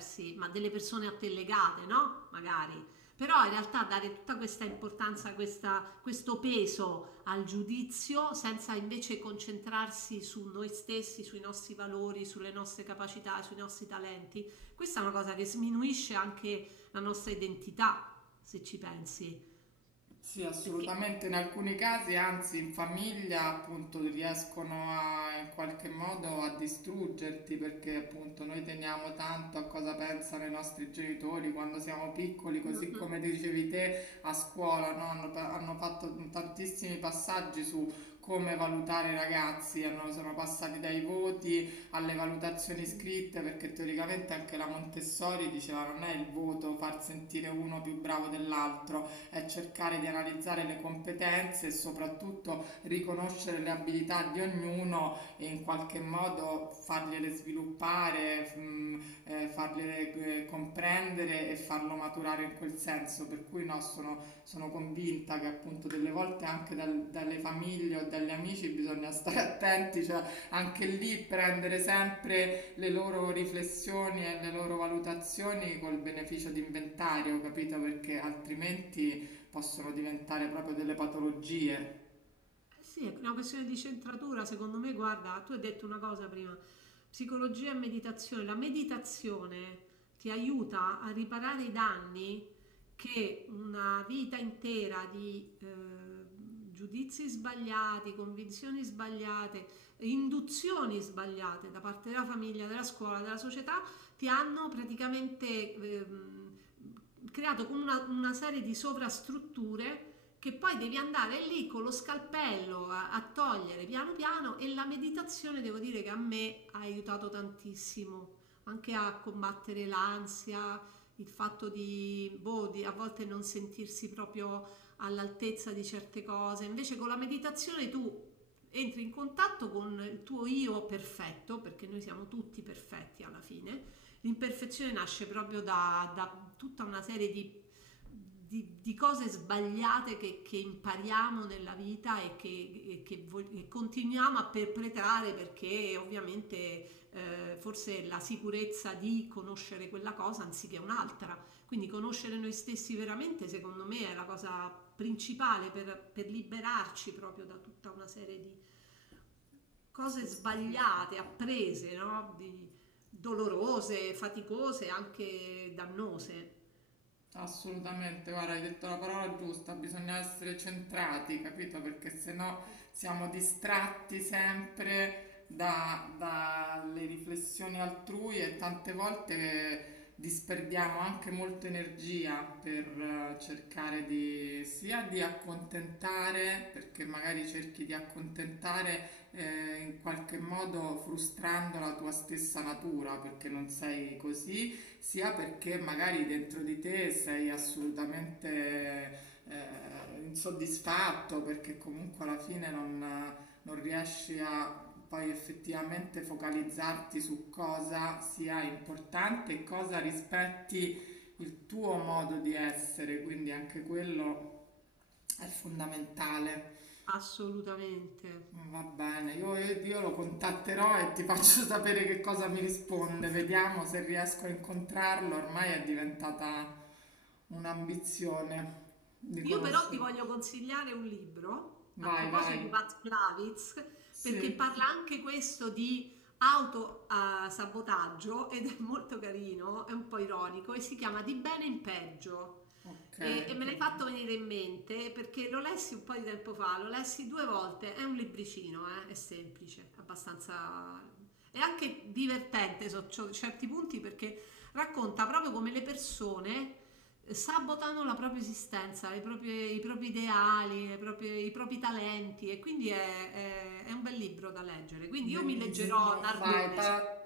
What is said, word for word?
ma delle persone a te legate, no? Magari. Però in realtà dare tutta questa importanza, questa, questo peso al giudizio senza invece concentrarsi su noi stessi, sui nostri valori, sulle nostre capacità, sui nostri talenti, questa è una cosa che sminuisce anche la nostra identità, se ci pensi. Sì, assolutamente. In alcuni casi, anzi in famiglia, appunto riescono a, in qualche modo a distruggerti, perché appunto noi teniamo tanto a cosa pensano i nostri genitori quando siamo piccoli, così mm-hmm. come dicevi te a scuola, no? hanno, hanno fatto tantissimi passaggi su come valutare i ragazzi, hanno, sono passati dai voti alle valutazioni scritte, perché teoricamente anche la Montessori diceva non è il voto far sentire uno più bravo dell'altro, è cercare di analizzare le competenze e soprattutto riconoscere le abilità di ognuno e in qualche modo fargliele sviluppare, mh, eh, fargliele eh, comprendere e farlo maturare in quel senso, per cui no, sono, sono convinta che appunto delle volte anche dal, dalle famiglie o dagli amici bisogna stare attenti, cioè anche lì prendere sempre le loro riflessioni e le loro valutazioni col beneficio d'inventario, capito? Perché altrimenti possono diventare proprio delle patologie. Sì, è una questione di centratura, secondo me. Guarda, tu hai detto una cosa prima, psicologia e meditazione. La meditazione ti aiuta a riparare i danni che una vita intera di eh, giudizi sbagliati, convinzioni sbagliate, induzioni sbagliate da parte della famiglia, della scuola, della società ti hanno praticamente ehm, creato come una, una serie di sovrastrutture che poi devi andare lì con lo scalpello a, a togliere piano piano, e la meditazione devo dire che a me ha aiutato tantissimo anche a combattere l'ansia, il fatto di, boh, di a volte non sentirsi proprio all'altezza di certe cose. Invece con la meditazione tu entri in contatto con il tuo io perfetto, perché noi siamo tutti perfetti alla fine. L'imperfezione nasce proprio da, da tutta una serie di, di, di cose sbagliate che, che impariamo nella vita e che, e che, che continuiamo a perpetrare, perché ovviamente eh, forse la sicurezza di conoscere quella cosa anziché un'altra. Quindi conoscere noi stessi veramente, secondo me, è la cosa principale per, per liberarci proprio da tutta una serie di cose sbagliate, apprese, no? Di, dolorose, faticose, anche dannose. Assolutamente, guarda, hai detto la parola giusta, bisogna essere centrati, capito? Perché sennò siamo distratti sempre da, dalle riflessioni altrui e tante volte disperdiamo anche molta energia per cercare di sia di accontentare, perché magari cerchi di accontentare eh, in qualche modo frustrando la tua stessa natura, perché non sei così, sia perché magari dentro di te sei assolutamente eh, insoddisfatto, perché comunque alla fine non, non riesci a poi effettivamente focalizzarti su cosa sia importante e cosa rispetti il tuo modo di essere, quindi anche quello è fondamentale. Assolutamente. Va bene, io, io lo contatterò e ti faccio sapere che cosa mi risponde, vediamo se riesco a incontrarlo, ormai è diventata un'ambizione. Io però ti voglio consigliare un libro, vai, a proposito vai. di Václavic, perché sì. parla anche questo di autosabotaggio ed è molto carino, è un po' ironico, e si chiama Di bene in peggio. Okay. E, e me l'hai fatto venire in mente perché lo lessi un po' di tempo fa, lo lessi due volte, è un libricino, eh? È semplice, abbastanza, è anche divertente su certi punti, perché racconta proprio come le persone sabotano la propria esistenza, le proprie, i propri ideali, le proprie, i propri talenti, e quindi è, è, è un bel libro da leggere, quindi io mi leggerò Nardone.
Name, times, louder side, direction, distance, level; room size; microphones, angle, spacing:
voice 1, 0.0-18.1 18.5-19.4 20.6-20.9 32.6-33.0 42.9-43.1 82.8-89.8 90.2-92.5 93.0-106.5 106.8-110.1 110.4-118.3 118.7-128.2 128.7-137.5 137.8-158.6 159.9-162.7 163.1-166.5 217.1-218.4 229.4-231.7 232.0-236.1 236.4-242.5 242.8-251.3 251.5-256.8 257.3-266.9, right 4 dB, 85° right, 0.6 m, -38 dB
voice 2, 20.2-81.9 160.1-160.4 161.2-161.3 167.3-214.4 215.4-217.0 218.5-227.1 227.5-228.7 229.2-230.0 232.0-232.7 234.2-234.6 242.8-243.5 265.2-267.0, right 1 dB, 20° right, 1.1 m, -37 dB
9.7 x 4.3 x 5.5 m
head